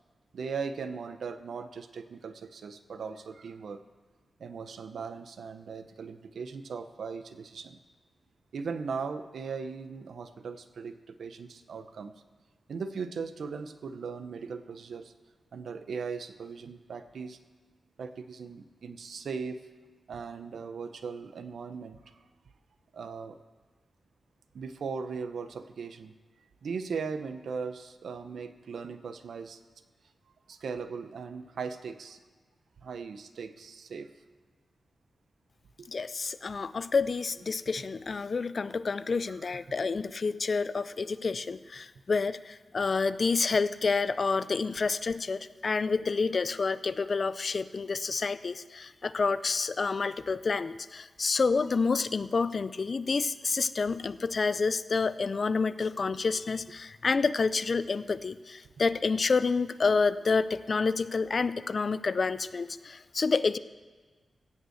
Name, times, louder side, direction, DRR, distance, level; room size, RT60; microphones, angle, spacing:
voice 1, 0.3-3.8 4.4-7.8 8.5-12.1 12.7-15.1 15.5-17.4 18.0-19.6 20.1-22.2 22.9-23.4 24.5-29.6 30.5-32.2 32.8-34.1 35.8-35.9 39.3-39.4, right 5 dB, 75° right, 10 dB, 0.7 m, -38 dB
voice 2, 35.9-63.6, left 4 dB, 45° left, 15 dB, 0.4 m, -29 dB
16.0 x 5.6 x 7.8 m, 1.4 s
wide cardioid pair, 140°, 0 cm